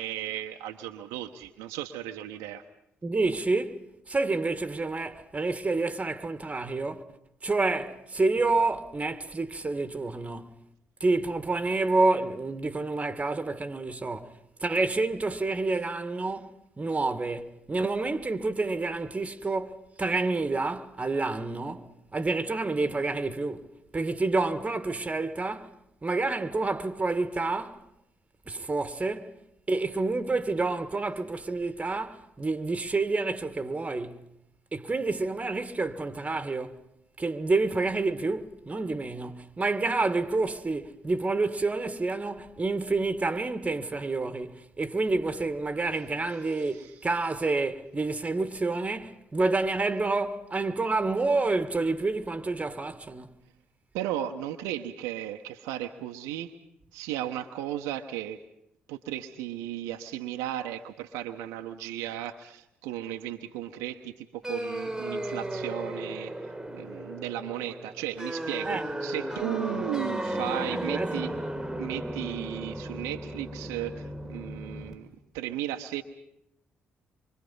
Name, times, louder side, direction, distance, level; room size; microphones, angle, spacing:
voice 1, 0.0-2.6 46.7-46.9 53.9-56.5 56.9-58.4 58.9-66.3 66.7-71.3 71.8-76.0, right 12 dB, 75° right, 1.1 m, -35 dB
voice 2, 3.0-7.2 7.4-10.5 11.0-27.8 28.4-34.3 34.7-36.8 37.2-53.4 68.6-68.8 70.7-71.1, right 3 dB, 25° right, 1.8 m, -29 dB
sound 1, 64.4-74.9, right 1 dB, 5° right, 2.6 m, -35 dB
26.5 x 24.0 x 5.6 m
hypercardioid pair, 45°, 5 cm